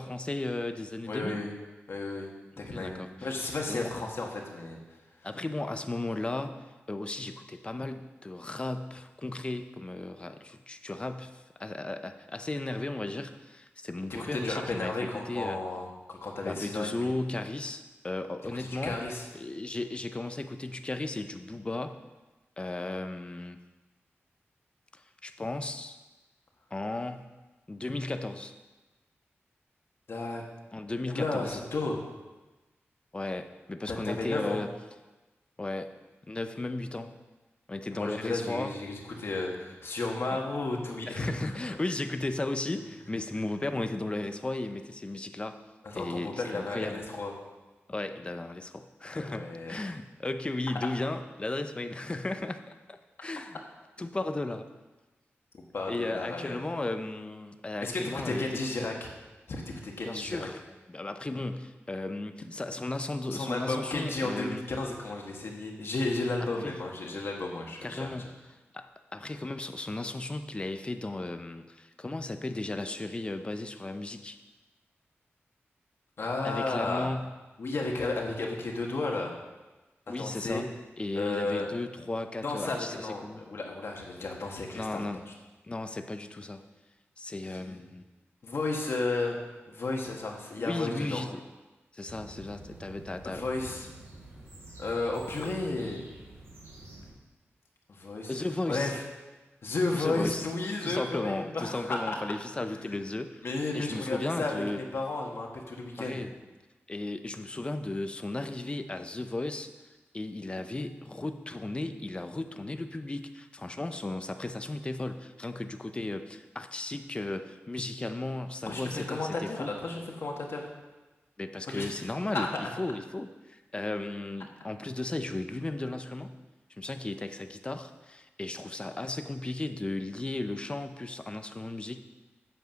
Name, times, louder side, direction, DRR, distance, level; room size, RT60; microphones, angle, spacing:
voice 1, 0.0-1.4 2.7-3.1 3.7-3.9 5.2-15.6 16.4-19.0 19.3-22.0 22.6-23.6 24.9-26.0 26.7-27.3 27.7-28.5 30.7-31.6 33.1-34.7 35.6-35.9 36.3-37.2 37.7-38.8 40.3-40.4 41.1-45.6 45.9-47.0 47.9-53.6 54.0-54.7 55.9-58.5 60.1-60.6 60.9-64.6 66.4-66.8 67.8-68.3 68.7-68.9 69.1-74.4 76.4-77.3 80.1-80.7 81.0-83.4 84.7-85.2 85.7-86.6 87.2-88.0 90.6-91.4 91.9-93.4 98.3-98.9 99.9-100.4 100.8-103.4 103.7-104.8 106.0-106.3 106.9-109.7 110.1-119.7 121.4-122.5 122.8-126.4 126.8-132.0, left 2 dB, 25° left, 8 dB, 0.6 m, -35 dB
voice 2, 1.1-1.5 1.9-4.8 14.1-17.1 18.6-19.3 30.1-30.4 31.1-32.1 33.9-34.6 37.9-41.5 45.8-47.3 49.0-49.8 55.7-56.6 57.8-59.1 59.5-60.5 63.3-68.1 76.2-77.1 77.6-79.3 80.2-80.6 81.1-81.7 82.4-85.0 87.5-87.8 88.4-89.4 89.7-91.2 93.2-93.9 94.8-96.0 97.9-98.4 98.7-99.0 99.6-102.2 102.8-102.9 103.4-106.2 118.6-120.7 121.7-122.0 122.3-122.5, left 3 dB, 65° left, 0 dB, 1.6 m, -33 dB
sound 1, 92.1-97.1, right 2 dB, 90° right, 3.3 m, -48 dB
8.2 x 7.2 x 5.9 m, 1.1 s
wide cardioid pair, 90°, 4 cm